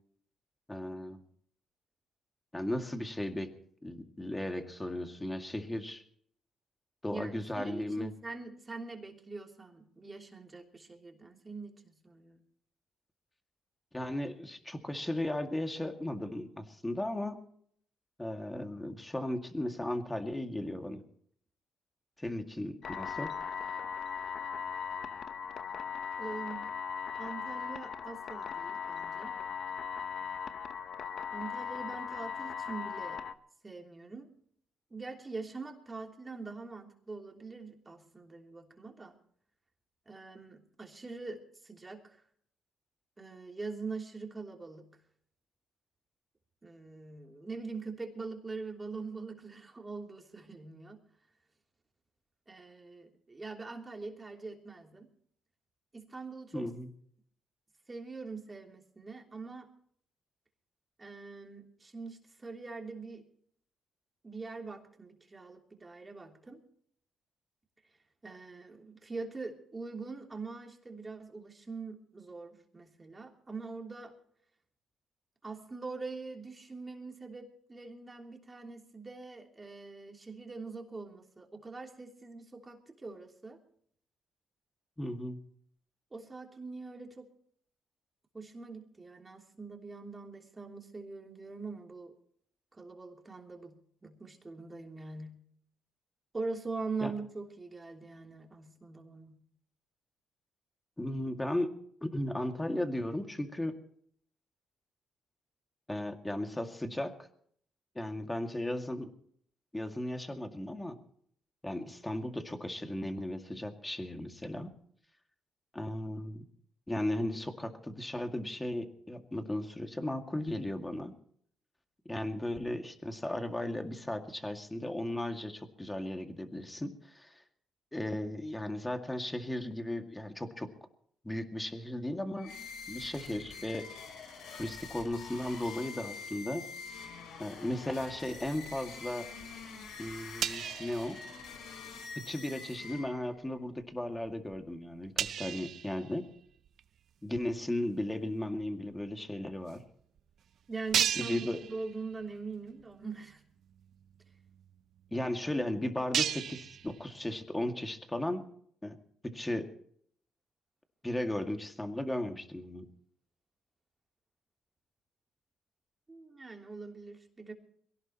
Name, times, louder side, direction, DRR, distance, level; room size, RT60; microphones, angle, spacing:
voice 1, 0.7-1.2 2.5-3.5 3.8-6.0 7.0-8.1 13.9-17.4 18.2-21.0 22.2-23.3 56.5-56.9 85.0-85.4 97.0-97.1 101.0-101.7 102.0-103.8 105.9-107.1 108.0-109.1 109.7-111.0 111.6-114.7 115.7-116.5 116.9-121.2 122.1-127.3 127.9-130.7 131.2-132.5 132.9-133.9 134.5-136.7 137.4-139.3 140.0-141.2 142.2-146.3 147.2-149.8 151.2-151.6 155.1-158.5 158.8-158.9 159.2-159.7 161.0-162.9, left 1 dB, 10° left, 5 dB, 2.1 m, -36 dB
voice 2, 7.1-12.4 26.2-26.7 27.2-29.3 31.3-33.2 33.6-34.3 34.9-39.2 40.1-42.2 43.2-44.9 46.6-51.0 52.5-55.1 55.9-56.7 57.9-59.7 61.0-63.2 64.2-66.6 68.2-74.1 75.4-83.6 86.1-87.3 88.3-92.1 92.7-95.4 96.3-99.4 150.7-153.4 166.1-167.5, right 4 dB, 25° right, 1 dB, 3.2 m, -43 dB
sound 1, 22.8-33.3, left 7 dB, 60° left, 1.0 m, -38 dB
sound 2, 132.4-143.4, left 4 dB, 85° left, 4.8 m, -46 dB
sound 3, 139.1-139.3 139.6-141.9 142.1-142.4 142.9-143.2 143.8-143.9 144.2-144.3 144.5-144.6 145.2-146.8 147.4-147.5 148.6-148.7 148.9-149.0 149.7-149.8 150.2-150.3 150.9-152.4 152.7-152.8 153.3-153.4 153.6-157.4, right 9 dB, 65° right, 0.5 m, -36 dB
23.0 x 17.5 x 3.0 m, 0.63 s
cardioid pair, 90°, 0 cm